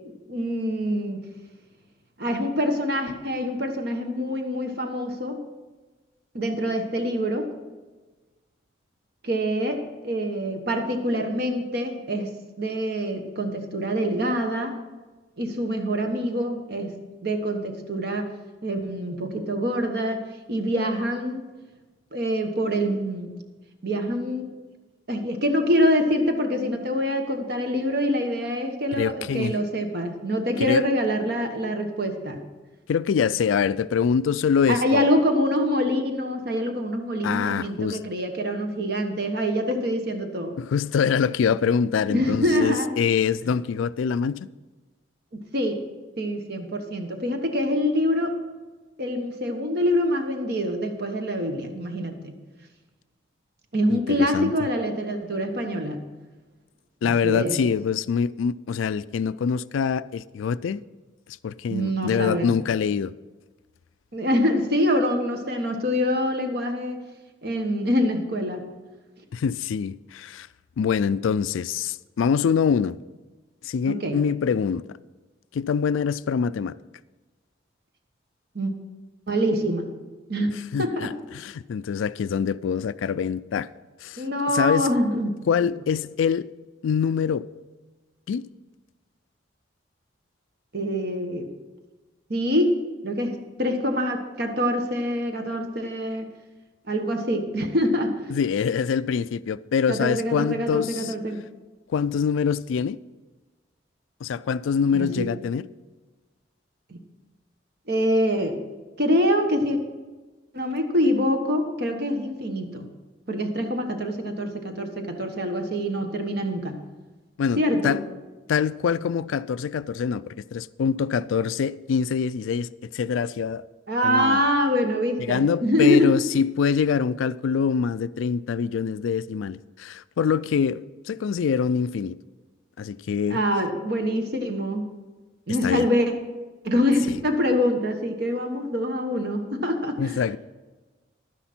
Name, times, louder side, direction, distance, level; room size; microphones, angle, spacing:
voice 1, 0.3-1.3 2.2-5.4 6.3-7.5 9.2-9.8 10.0-14.7 15.4-18.3 18.6-20.2 20.5-21.4 22.1-23.4 23.8-24.5 25.1-32.4 34.7-40.5 42.1-42.9 45.3-45.8 46.2-48.3 49.0-52.4 53.7-56.0 57.0-57.6 61.7-62.6 64.1-67.0 67.4-68.7 73.9-74.2 78.5-78.7 79.3-79.9 80.3-81.1 84.2-85.7 90.7-91.5 92.3-92.8 93.0-96.3 96.9-98.3 99.9-101.4 104.9-105.3 106.9-107.0 107.9-108.6 109.0-109.8 110.5-112.9 113.3-116.8 117.6-118.0 123.9-126.1 133.3-134.9 135.5-136.1 136.6-140.2, equal, 55° right, 1.3 m, -25 dB
voice 2, 28.9-29.5 30.6-30.8 32.9-35.1 37.2-38.0 40.6-44.5 53.9-54.5 57.0-60.8 61.4-63.1 69.3-70.5 70.8-73.0 73.6-74.8 75.5-76.7 80.7-81.1 81.3-83.7 84.0-84.2 84.5-84.9 85.5-86.5 86.8-87.5 88.3-88.5 98.3-101.1 101.9-103.0 104.2-105.6 117.4-118.0 118.5-123.6 124.0-124.4 125.2-132.2 132.8-133.4 135.6-135.9 140.0-140.4, left 6 dB, 80° left, 0.3 m, -24 dB
12.0 x 10.0 x 4.3 m
head